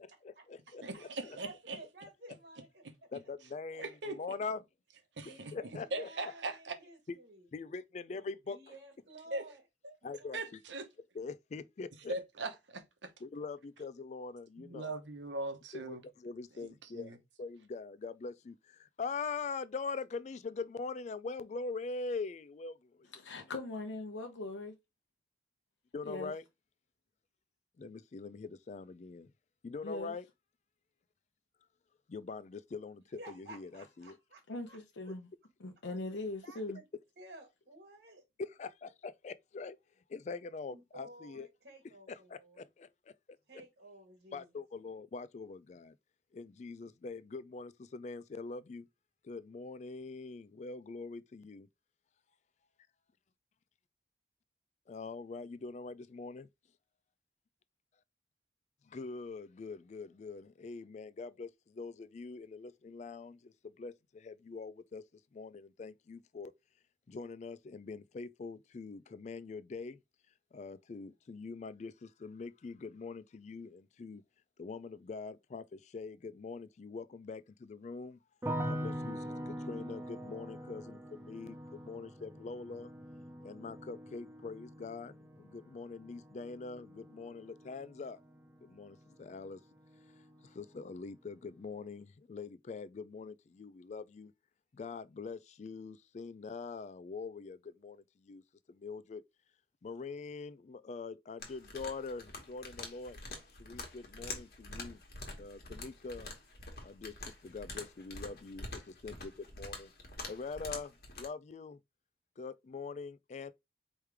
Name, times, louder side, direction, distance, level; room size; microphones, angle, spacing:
voice 1, 0.2-1.4 3.1-4.6 5.5-6.1 7.5-8.6 10.0-10.6 11.1-12.1 13.2-14.9 15.7-23.1 25.9-26.4 27.8-29.3 29.6-30.3 32.1-34.2 38.4-39.8 40.1-41.5 42.1-43.1 44.3-45.9 46.3-48.9 49.2-51.7 54.9-56.5 58.9-65.0 65.3-66.5 67.1-70.0 70.5-74.2 74.6-78.2 78.6-82.9 83.4-88.2 88.6-89.6 90.4-94.3 94.7-98.4 98.7-99.2 99.8-103.2 103.6-105.0 105.4-106.4 106.8-109.9 110.3-111.8 112.4-113.5, left 4 dB, 40° left, 0.3 m, -43 dB
voice 2, 0.8-1.8 3.8-4.2 5.2-5.5 5.9-6.7 9.3-9.4 10.3-10.9 12.1-13.1 14.6-16.0 16.6-17.2, right 2 dB, 85° right, 1.0 m, -40 dB
voice 3, 1.3-3.3 5.2-7.5 8.5-9.6 10.0-10.5 33.2-34.8 35.0-35.1 36.4-36.8 37.2-38.2 40.7-42.6 43.5-44.5, right 2 dB, 60° right, 1.3 m, -54 dB
voice 4, 23.2-24.7 26.0-26.3 29.8-30.1 34.5-35.3 35.6-36.8, left 2 dB, 85° left, 0.8 m, -40 dB
sound 1, 78.4-89.5 89.8-90.5, equal, 15° right, 0.6 m, -43 dB
sound 2, 101.4-111.3, left 3 dB, 55° left, 1.4 m, -46 dB
4.9 x 3.1 x 3.4 m
head